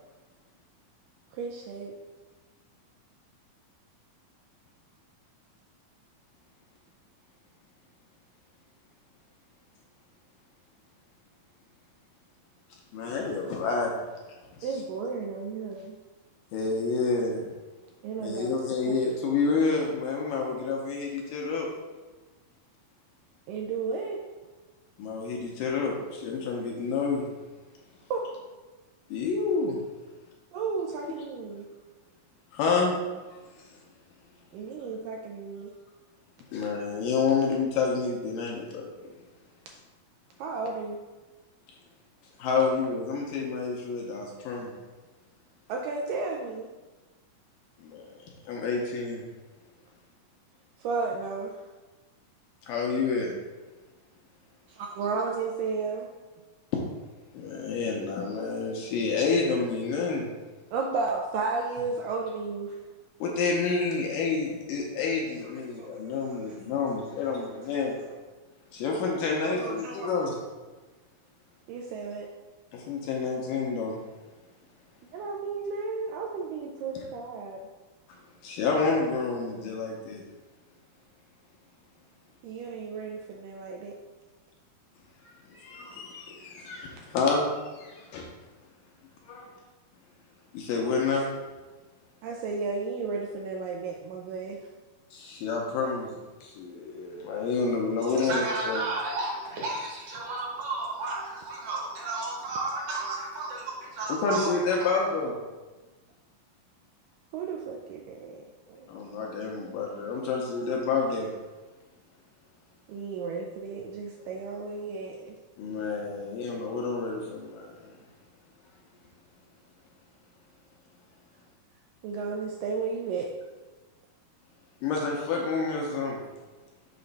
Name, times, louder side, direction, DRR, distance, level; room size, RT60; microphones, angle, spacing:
voice 1, 1.3-1.9 14.6-16.0 18.0-18.5 18.9-19.0 23.5-24.2 28.1-28.5 30.5-31.7 33.0-33.2 34.5-35.7 40.4-41.0 45.7-46.7 50.8-51.6 54.7-56.1 60.7-62.8 65.7-65.9 66.3-66.6 67.7-67.8 69.4-70.1 71.7-72.3 75.1-77.7 82.4-84.0 92.2-94.7 107.3-108.9 112.9-115.4 122.0-123.3, right 4 dB, 80° right, 1 dB, 2.0 m, -33 dB
voice 2, 12.9-14.0 14.5-14.7 16.5-17.5 18.2-21.7 25.0-27.3 29.1-29.8 32.5-32.9 33.3-33.4 36.5-38.9 42.4-44.7 47.8-48.1 48.5-49.2 52.7-53.3 56.7-56.8 57.3-60.3 63.2-68.0 68.7-70.4 72.7-74.0 76.9-77.0 78.4-80.2 85.2-88.3 89.3-89.5 90.5-91.3 95.1-98.8 104.1-105.4 108.9-111.3 115.6-118.0 124.8-126.2, left 4 dB, 75° left, -1 dB, 2.2 m, -29 dB
voice 3, 98.0-104.5 104.8-105.1, right 2 dB, 65° right, -3 dB, 2.5 m, -33 dB
6.7 x 3.0 x 5.3 m, 1.2 s
omnidirectional pair, 4.3 m